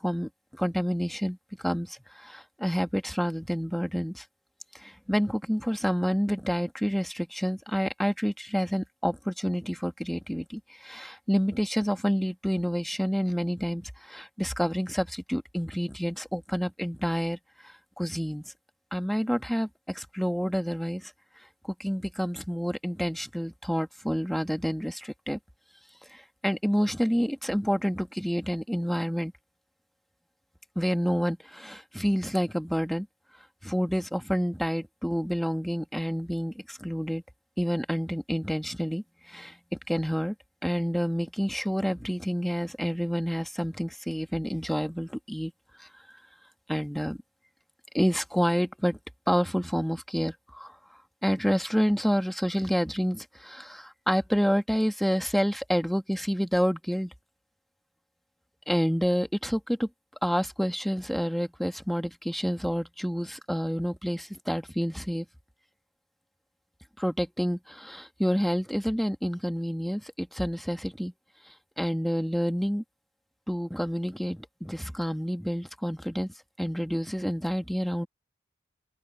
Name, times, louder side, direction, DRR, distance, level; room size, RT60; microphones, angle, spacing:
voice 1, 0.0-4.2 4.7-18.5 18.9-21.1 21.6-25.4 26.1-29.3 30.7-33.1 33.6-37.2 37.6-39.6 39.9-40.3 40.6-45.5 45.8-45.9 46.7-47.2 47.9-49.0 49.3-50.7 51.2-57.1 58.7-59.9 60.2-65.3 67.0-71.1 71.8-72.8 73.5-78.1, equal, ahead, 1.3 m, -28 dB
open air
head